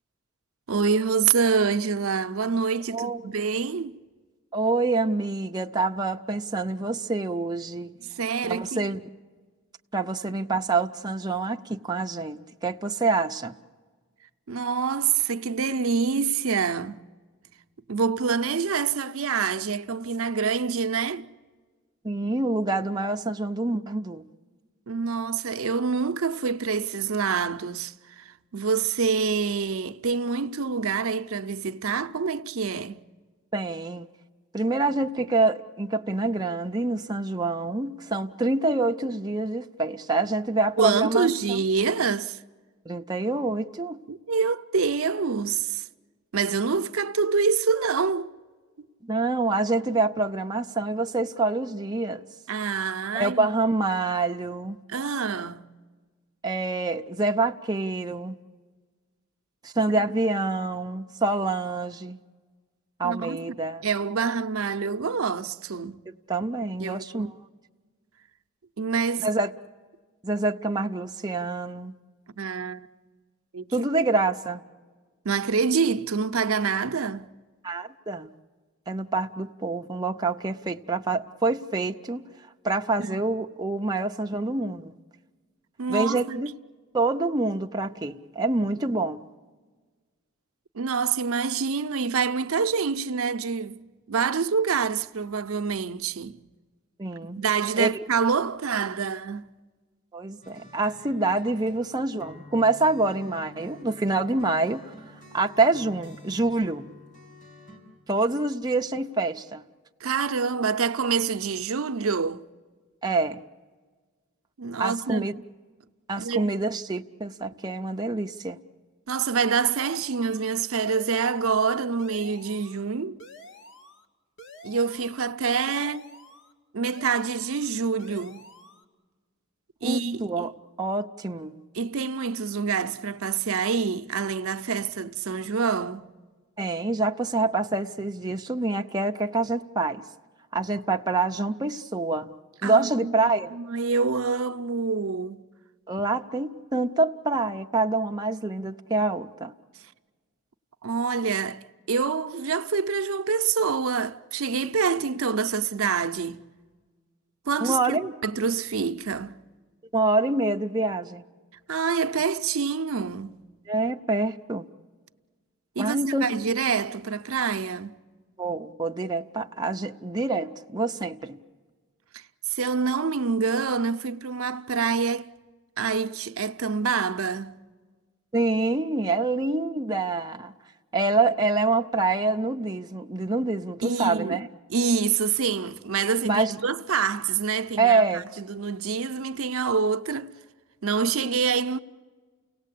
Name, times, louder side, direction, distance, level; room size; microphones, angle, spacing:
voice 1, 0.7-4.0 8.0-8.9 14.5-17.0 17.9-21.3 24.9-33.0 40.8-42.4 44.1-45.8 46.3-48.3 52.5-53.5 54.9-55.7 63.0-63.4 63.8-66.0 66.8-67.3 68.8-69.3 72.4-72.9 73.5-73.9 75.2-77.3 83.0-83.2 85.8-86.4 90.7-96.4 97.4-99.5 110.0-112.4 114.6-115.2 116.2-116.5 119.1-123.2 124.6-126.1 126.7-128.5 129.8-130.5 131.7-136.1 142.6-145.4 150.8-151.6 151.9-156.4 157.5-159.4 161.7-163.4 165.8-168.0 172.1-175.3 175.8-177.6 183.8-184.4 184.7-190.3 190.8-191.8, right 5 dB, 90° right, 0.6 m, -26 dB
voice 2, 2.9-3.3 4.5-8.0 8.4-9.0 9.9-13.6 22.0-24.2 33.5-34.1 34.5-41.6 42.9-44.0 49.0-52.2 53.1-54.8 56.4-58.4 59.6-62.2 63.0-63.8 66.3-67.4 69.2-69.5 70.2-71.9 73.7-74.6 77.6-78.3 78.9-82.3 82.6-84.9 85.9-86.5 86.9-89.2 97.0-97.4 97.8-97.9 100.1-104.9 105.3-106.9 108.1-109.6 113.0-113.4 114.8-115.3 116.1-118.6 129.8-130.5 130.8-131.6 136.6-140.0 140.5-142.3 142.6-143.6 145.9-149.5 157.6-158.1 159.9-161.2 163.7-164.7 165.8-166.3 168.4-171.4 178.3-180.5 180.9-184.5 186.2-186.5 187.8-188.3, right 3 dB, 20° right, 0.6 m, -26 dB
sound 1, 100.4-107.8, left 2 dB, 40° left, 5.7 m, -49 dB
sound 2, 119.7-120.5 120.9-121.7 122.0-122.8 123.2-124.1 124.4-125.2 125.7-126.5 126.9-127.7 128.0-128.8, left 1 dB, 60° left, 1.4 m, -48 dB
29.5 x 18.0 x 8.3 m
head